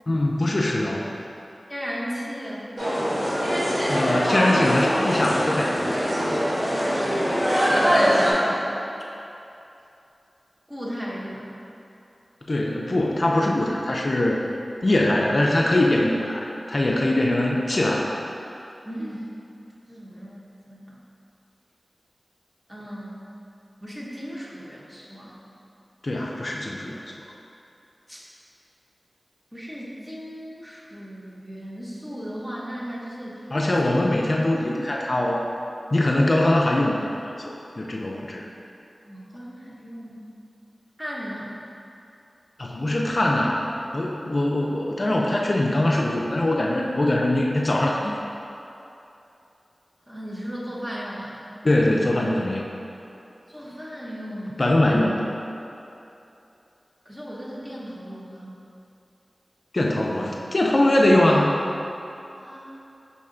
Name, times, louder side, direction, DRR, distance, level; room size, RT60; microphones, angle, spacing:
voice 1, 0.1-1.0 3.9-6.0 12.5-14.4 14.8-18.1 26.0-27.0 33.5-35.4 35.9-38.4 42.6-43.6 43.9-48.2 51.6-52.7 54.6-55.3 59.7-61.5, left 1 dB, 50° left, -2 dB, 0.3 m, -22 dB
voice 2, 1.7-2.7 7.7-8.9 10.7-11.6 18.8-19.2 19.9-20.4 20.7-21.0 22.7-23.1 23.8-25.4 28.1-28.2 29.5-33.4 33.8-34.0 39.0-40.3 41.0-41.5 50.1-51.4 53.5-54.7 57.1-58.5 62.4-62.8, equal, 10° right, -5 dB, 0.7 m, -35 dB
sound 1, 2.8-8.3, equal, 45° right, 1.3 m, -22 dB
5.3 x 2.2 x 3.7 m, 2.8 s
wide cardioid pair, 70°, 0 cm